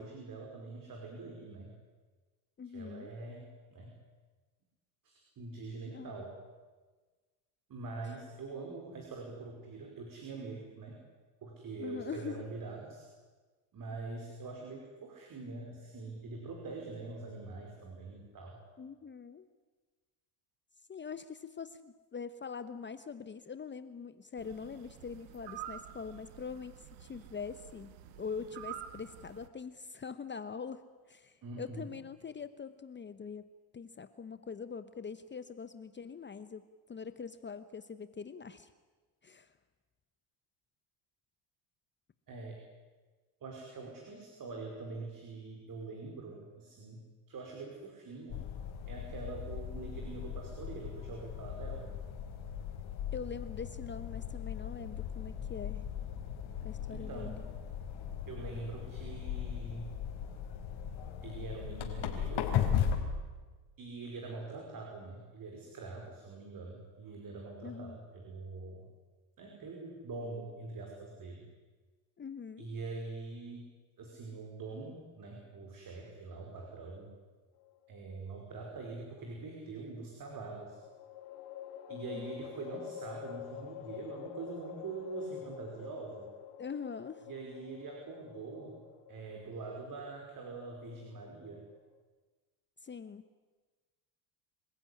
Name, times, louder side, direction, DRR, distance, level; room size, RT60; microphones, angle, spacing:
voice 1, 0.0-1.7 2.7-3.9 5.0-6.3 7.7-11.0 11.4-13.1 13.7-18.6 31.4-31.9 42.3-42.6 43.4-47.0 47.3-48.5 48.9-51.9 56.9-57.4 58.3-60.0 61.2-62.5 63.8-68.9 69.4-71.5 72.6-73.7 74.0-77.1 77.9-80.8 81.9-86.3 87.3-88.8 89.1-91.7, right 3 dB, 40° right, 1 dB, 5.2 m, -44 dB
voice 2, 2.6-3.1 5.9-6.1 11.8-12.4 18.8-19.5 20.9-33.5 33.7-36.6 36.9-38.7 39.2-39.5 53.1-55.9 56.6-57.4 67.6-68.0 72.2-72.7 81.9-82.4 86.6-87.3 92.8-93.2, left 6 dB, 20° left, 12 dB, 1.0 m, -43 dB
sound 1, 24.4-29.5, right 11 dB, 85° right, 1.8 m, -48 dB
sound 2, 48.3-63.0, left 8 dB, 55° left, 4.7 m, -37 dB
sound 3, 77.6-78.4 80.7-92.0, left 11 dB, 80° left, 3.1 m, -48 dB
27.0 x 15.5 x 10.0 m, 1.3 s
supercardioid pair, 100°, 50 cm